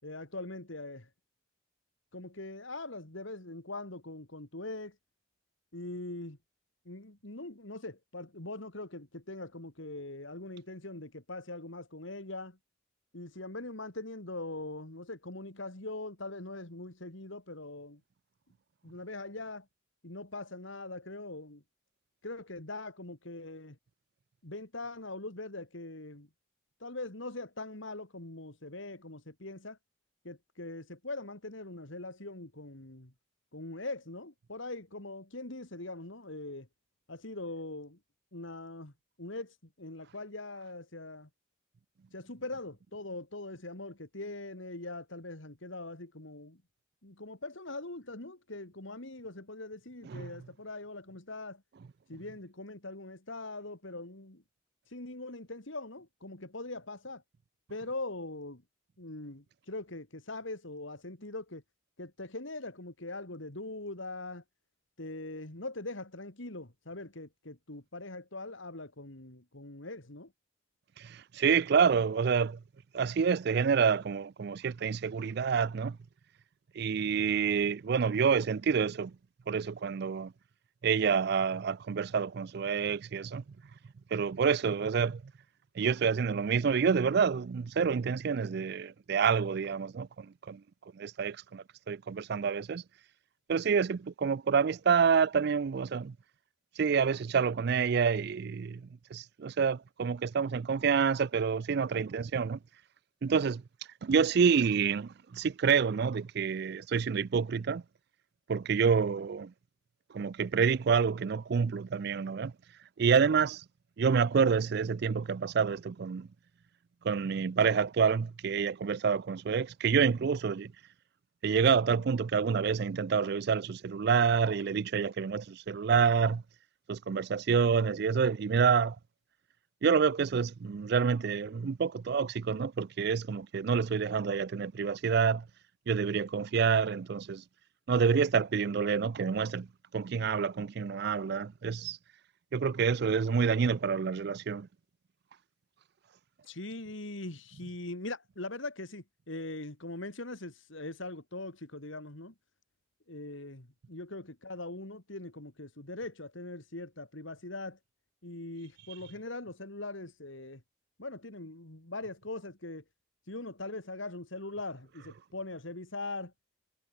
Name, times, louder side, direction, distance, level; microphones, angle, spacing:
voice 1, 0.0-1.1 2.1-4.9 5.7-6.4 6.8-12.6 13.1-18.0 18.8-19.7 20.0-21.6 22.2-23.8 24.4-26.3 26.8-29.8 30.2-33.1 33.5-36.7 37.1-38.0 38.3-38.9 39.2-41.3 42.1-46.6 47.0-51.6 52.1-54.4 54.9-57.2 57.7-58.6 59.0-61.6 62.0-64.4 65.0-70.3 146.5-152.3 153.1-157.8 158.2-160.6 161.0-162.8 163.3-166.3, left 2 dB, 70° left, 3.0 m, -41 dB
voice 2, 71.0-72.6 72.9-76.0 76.8-79.1 79.5-80.3 80.8-83.4 84.1-85.2 85.8-90.6 91.0-92.8 93.5-96.1 96.8-98.8 99.1-102.6 103.2-103.6 104.0-107.8 108.5-109.5 110.1-112.5 113.0-113.6 114.0-116.3 117.0-120.7 121.4-126.4 126.9-129.0 129.8-135.4 135.9-137.4 137.9-139.7 139.9-142.0 142.5-144.7, right 6 dB, 55° right, 0.4 m, -28 dB
head